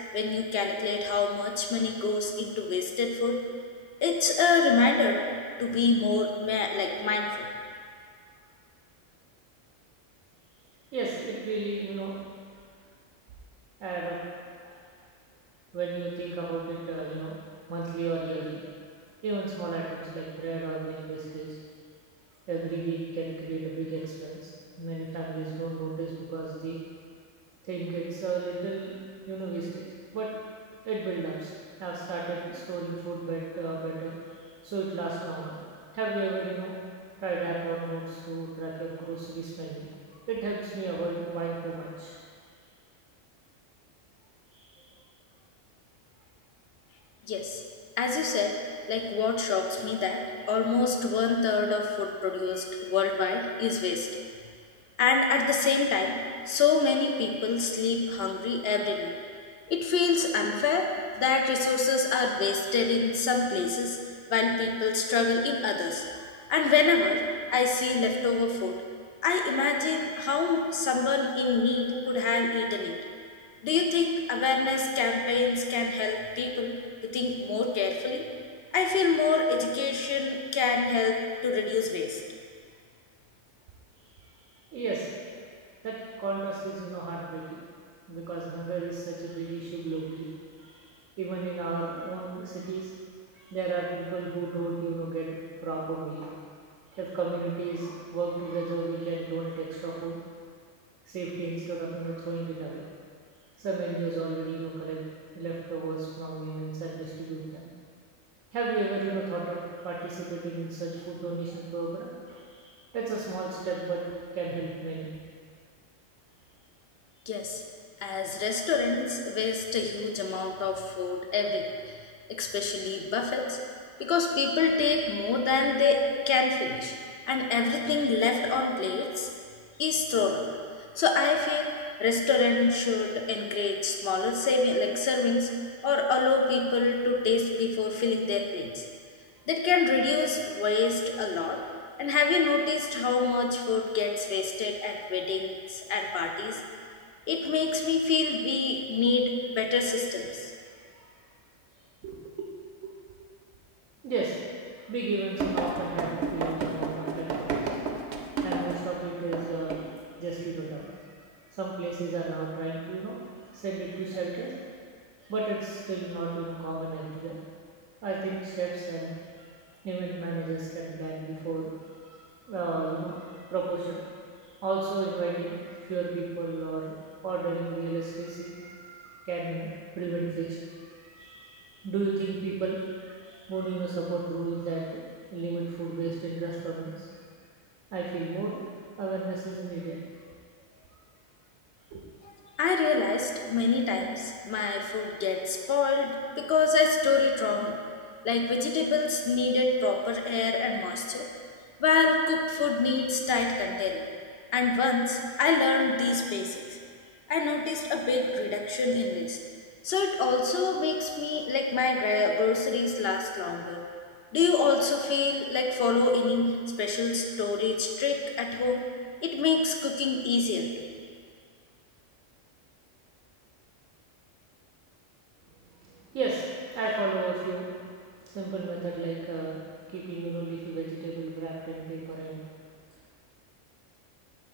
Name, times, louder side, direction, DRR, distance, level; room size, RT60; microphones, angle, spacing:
voice 1, 0.1-3.4 4.0-5.2 5.6-7.5 47.3-47.6 48.0-48.5 48.9-54.2 55.0-56.2 56.5-59.1 59.7-60.9 61.1-64.0 64.3-66.1 66.5-67.2 67.5-68.7 69.2-73.0 73.6-76.7 77.0-78.3 78.7-82.2 117.3-117.6 118.0-121.7 122.3-123.6 124.0-126.9 127.3-129.3 129.8-130.4 131.0-131.7 132.0-135.5 135.8-138.8 139.5-141.6 142.0-146.6 147.3-150.5 192.6-197.8 198.2-201.2 201.8-204.0 204.5-206.6 207.3-209.4 209.8-213.8 214.3-218.8 219.2-220.9, left 4 dB, 60° left, 3 dB, 0.8 m, -26 dB
voice 2, 10.9-12.2 13.8-14.2 14.5-14.8 15.7-17.4 17.7-18.6 19.2-21.6 22.5-24.5 24.8-26.8 27.6-28.9 29.3-29.9 30.1-30.3 30.8-31.5 31.8-35.6 35.9-36.7 37.2-42.2 44.5-44.8 71.6-71.7 72.1-72.2 76.4-76.5 84.7-85.1 85.8-87.7 88.1-90.8 91.2-92.9 93.3-95.3 95.6-96.3 96.9-100.2 101.1-102.9 103.6-105.0 105.3-107.7 108.5-114.0 114.3-115.1 124.0-124.1 150.6-151.1 152.0-152.5 152.8-152.9 154.0-154.4 154.7-157.7 158.4-159.9 160.2-161.0 161.5-163.2 163.5-164.6 165.2-167.4 168.0-169.5 169.8-174.1 174.6-177.0 177.2-185.0 185.3-187.1 187.9-188.7 189.0-190.0 191.9-192.0 225.8-227.7 228.2-229.6 229.9-232.5, right 3 dB, 85° right, -2 dB, 1.2 m, -33 dB
sound 1, 155.4-158.9 159.3-159.4 159.7-159.9, right 4 dB, 65° right, 0.8 m, -31 dB
6.3 x 4.0 x 6.1 m, 2.1 s
omnidirectional pair, 1.3 m